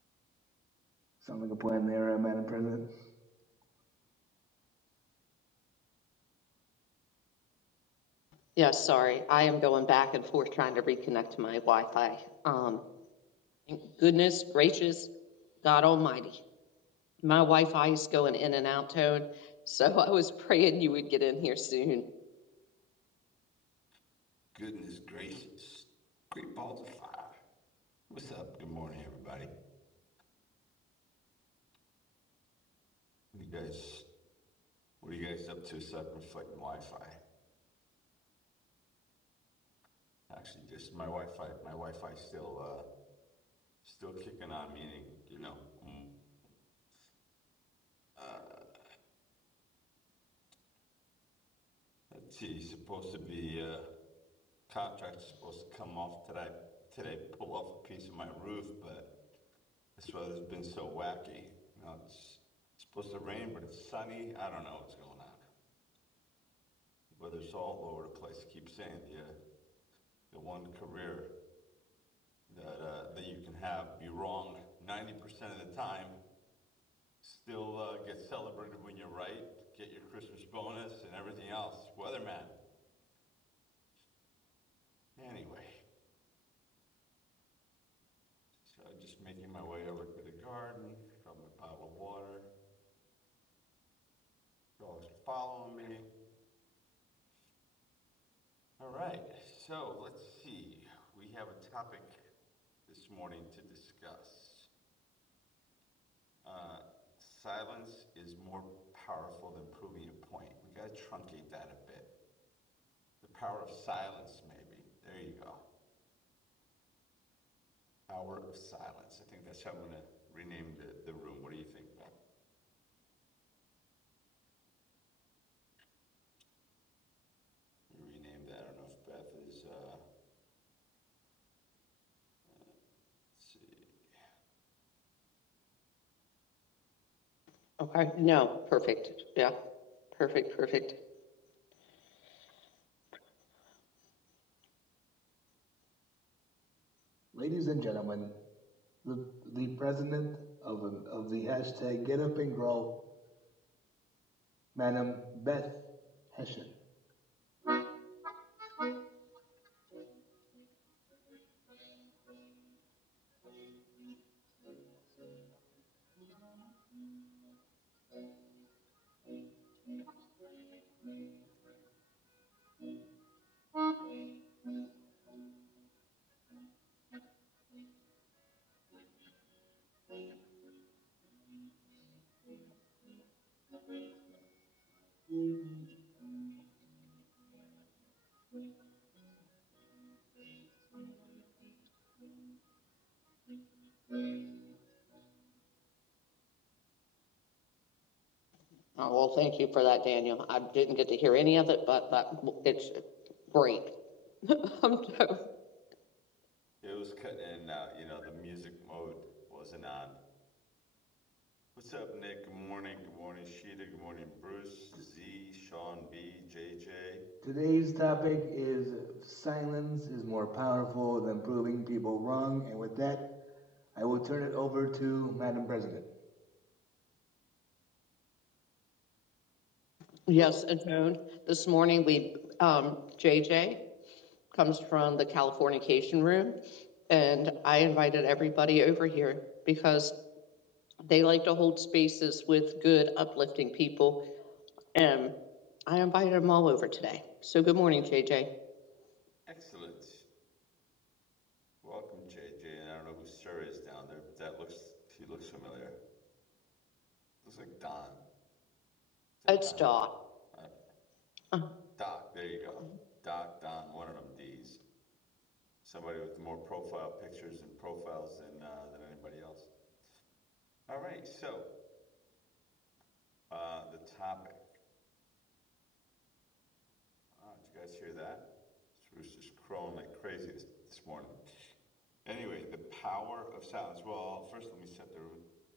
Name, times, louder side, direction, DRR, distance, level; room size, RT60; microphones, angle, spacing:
voice 1, 1.2-3.1 147.3-148.3 149.0-150.3 150.6-152.9 154.8-155.7 156.3-156.7 157.6-157.9 158.2-159.1 159.9-160.1 161.3-161.4 161.7-162.0 162.3-162.5 163.4-164.1 164.7-164.9 165.2-165.5 166.2-167.3 168.1-168.3 169.3-169.5 169.9-170.0 170.4-171.4 172.8-173.0 173.7-174.9 175.3-175.5 176.5-176.7 177.1-177.2 177.7-177.9 178.9-179.3 180.1-180.4 181.5-181.7 182.0-182.1 182.5-182.6 183.1-183.2 183.7-184.1 185.3-185.9 186.2-186.6 188.5-188.7 189.2-189.4 190.0-190.6 190.9-191.2 191.6-191.7 192.2-192.6 193.5-193.6 194.1-194.7 214.9-215.0 217.4-223.2 224.0-226.0, right 1 dB, 15° right, 3 dB, 1.8 m, -37 dB
voice 2, 8.6-12.8 13.7-15.1 15.6-16.4 17.2-22.0 137.8-139.5 140.2-140.8 199.0-202.9 203.5-203.8 204.4-205.4 230.3-231.2 231.5-232.3 232.6-233.8 234.5-236.8 237.1-239.4 239.7-240.1 241.0-244.1 244.9-245.3 245.9-248.5 259.5-260.1 261.5-261.7, left 11 dB, 90° left, 11 dB, 0.6 m, -28 dB
voice 3, 24.5-25.8 26.3-27.4 28.1-29.5 33.3-34.0 35.0-37.2 40.3-42.9 43.8-46.1 46.9-47.1 48.2-49.0 52.1-53.9 54.7-56.5 56.9-59.0 60.0-62.4 62.9-65.5 67.2-69.3 70.3-71.3 72.5-76.2 77.2-79.4 79.7-82.5 84.0-84.1 85.2-85.8 88.7-92.5 94.8-96.1 98.8-102.2 102.9-104.7 106.4-106.8 107.2-108.6 108.9-112.0 113.3-115.6 118.1-122.1 127.9-130.1 132.7-132.8 133.4-133.6 134.1-134.4 206.8-209.2 209.5-210.1 211.8-217.2 218.0-218.3 230.3-230.5 249.5-250.2 251.8-256.0 257.4-258.2 259.4-259.9 260.5-260.7 262.0-262.8 263.2-264.8 265.8-269.7 270.0-270.2 270.9-271.6 273.5-274.5 277.4-278.4 279.1-281.7 282.3-285.4, left 1 dB, 5° left, -1 dB, 4.0 m, -47 dB
23.0 x 13.5 x 2.3 m, 1.1 s
cardioid pair, 90°, 20 cm